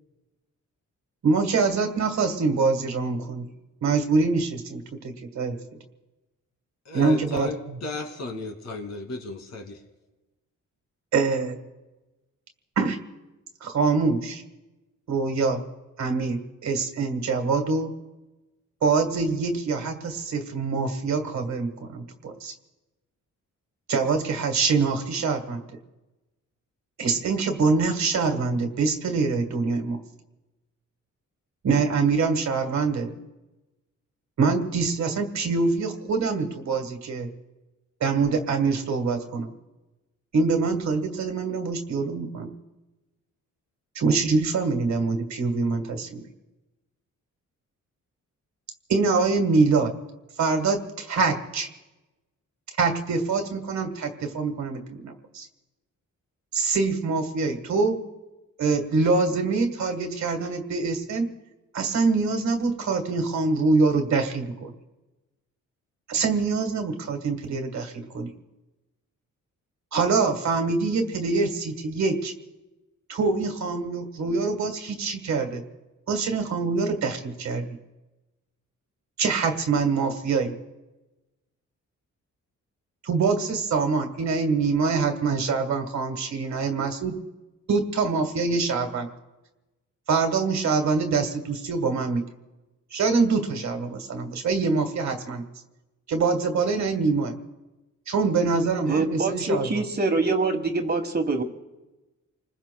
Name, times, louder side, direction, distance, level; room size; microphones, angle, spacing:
voice 1, 1.2-3.5 3.8-5.6 6.9-7.5 11.1-11.6 12.8-13.0 13.6-14.4 15.1-15.6 16.0-17.9 18.8-22.5 23.9-25.6 27.0-30.0 31.6-33.1 34.4-37.3 38.0-39.5 40.3-42.5 43.9-46.2 48.9-49.9 50.4-51.7 52.8-55.5 56.5-58.0 58.6-61.3 61.7-64.7 66.1-68.3 69.9-72.3 73.1-75.6 76.1-77.7 79.2-80.5 83.0-87.2 87.7-89.1 90.1-92.2 92.9-95.4 96.1-97.3 98.1-99.7, right 4 dB, 60° right, 1.6 m, -24 dB
voice 2, 6.8-9.8, left 3 dB, 55° left, 2.4 m, -34 dB
voice 3, 98.9-101.4, right 3 dB, 30° right, 1.5 m, -24 dB
30.0 x 20.5 x 2.3 m
wide cardioid pair, 130°, 31 cm